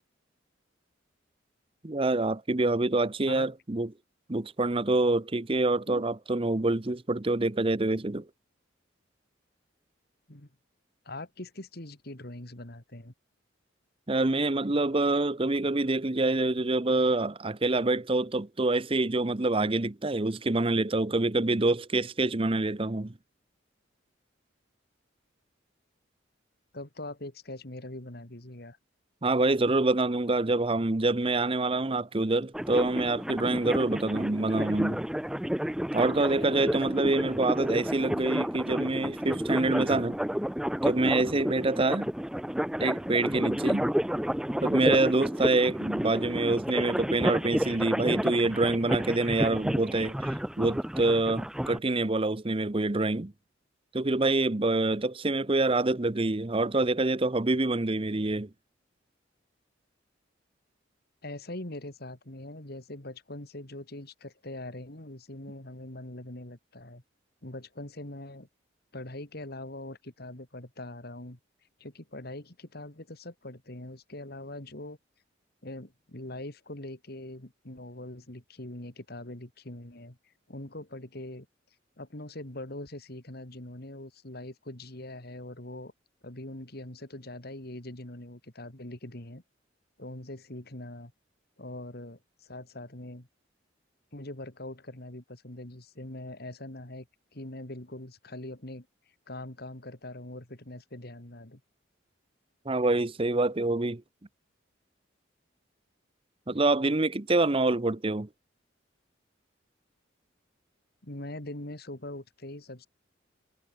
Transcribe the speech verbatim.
यार आपकी भी हॉबी तो अच्छी है यार। बुक बुक्स पढ़ना तो ठीक है। और तो और आप तो नॉवेल्स पढ़ते हो देखा जाए तो वैसे तो। हम्म, आप किस किस चीज की ड्राइंग्स बनाते हैं? यार मैं मतलब कभी कभी देख जाए तो जब अ, अकेला बैठता हूँ तब तो ऐसे ही जो मतलब आगे दिखता है उसके बना लेता हूँ। कभी कभी दोस्त के स्केच बना लेता हूँ। तब तो आप एक स्केच मेरा भी बना दीजिएगा। हाँ भाई जरूर बता दूंगा। जब हम जब मैं आने वाला हूँ ना आपके उधर तो मैं आपकी ड्राइंग जरूर बता दूंगा बनाऊंगा। और तो और देखा जाए तो मतलब ये मेरे को आदत ऐसी लग गई कि जब मैं फिफ्थ स्टैंडर्ड में था ना तब मैं ऐसे ही बैठा था एक पेड़ के नीचे। तब मेरा दोस्त था एक बाजू में, उसने मेरे को पेन और पेंसिल दी, भाई तू ये ड्राइंग बना के देना यार, बहुत है बहुत अ, कठिन है बोला उसने मेरे को ये ड्राइंग। तो फिर भाई ब- तब से मेरे को यार आदत लग गई है। और तो और देखा जाए तो हॉबी भी बन गई मेरी ये। ऐसा ही मेरे साथ में है, जैसे बचपन से जो चीज करते आ रहे हैं उसी में हमें मन लगने लगता है। बचपन से मैं पढ़ाई के अलावा और किताबें पढ़ता आ रहा हूँ, क्योंकि पढ़ाई की किताबें तो सब पढ़ते हैं, उसके अलावा जो लाइफ को लेके नॉवेल्स लिखी हुई हैं, किताबें लिखी हुई हैं, उनको पढ़ के अपनों से बड़ों से सीखना, जिन्होंने उस लाइफ को जिया है, और वो अभी उनकी हमसे तो ज़्यादा ही एज है जिन्होंने वो किताबें लिख दी हैं, तो उनसे सीखना। और साथ साथ में मुझे वर्कआउट करना भी पसंद है, जिससे मैं ऐसा ना है कि मैं बिल्कुल खाली अपने काम काम करता रहूं और फिटनेस पे ध्यान ना दूं। हाँ भाई सही बात है वो भी। मतलब आप दिन में कितने बार नॉवल पढ़ते हो? मैं दिन में सुबह उठते ही सबसे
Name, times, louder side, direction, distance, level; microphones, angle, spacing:
voice 1, 1.8-3.9 4.3-8.3 14.1-23.1 29.2-35.0 35.9-40.2 40.8-42.1 42.8-43.9 44.6-53.3 53.9-58.5 102.7-104.0 106.5-108.3, right 2 dB, 30° right, 0.8 m, -26 dB
voice 2, 11.0-13.1 26.7-28.8 61.2-67.0 67.4-68.5 68.9-71.4 71.8-75.0 75.6-80.2 80.5-81.5 82.0-85.9 86.2-89.4 90.0-91.1 91.6-93.3 94.1-97.1 97.3-98.9 99.3-101.6 111.0-112.9, left 1 dB, 55° left, 2.7 m, -42 dB
sound 1, 32.5-51.8, equal, 5° right, 0.4 m, -30 dB
head